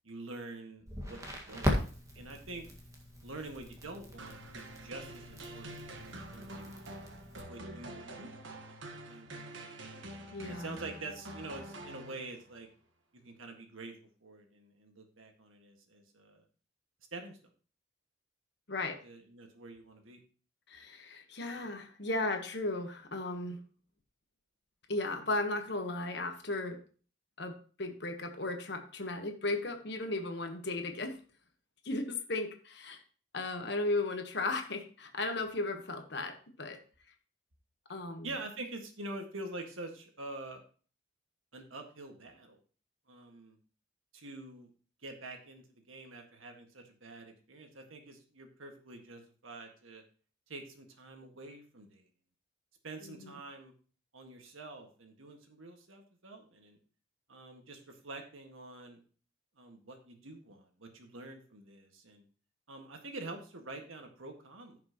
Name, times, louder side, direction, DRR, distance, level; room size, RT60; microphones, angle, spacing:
voice 1, 0.0-1.9 2.2-2.7 3.2-6.8 7.5-8.3 9.1-9.7 10.4-12.7 13.1-13.9 14.2-16.4 17.1-17.4 19.0-20.2 38.2-40.6 41.5-42.6 43.1-43.6 44.1-44.7 45.0-50.0 50.5-52.0 52.8-53.7 54.1-56.8 57.3-59.0 59.6-62.2 62.7-64.8, right 2 dB, 90° right, 4 dB, 1.8 m, -46 dB
Crackle, 0.9-7.4, equal, 15° right, 1.7 m, -39 dB
sound 1, 4.2-12.6, right 1 dB, 70° right, 1.5 m, -47 dB
sound 2, 10.1-11.7, left 7 dB, 15° left, 1.3 m, -58 dB
voice 2, 10.3-10.8 18.7-19.0 20.7-23.6 24.9-26.8 27.4-31.2 31.8-33.0 33.3-36.8 37.9-38.3 53.0-53.3, left 2 dB, 55° left, 5 dB, 1.2 m, -35 dB
15.0 x 5.9 x 3.0 m, 0.40 s
head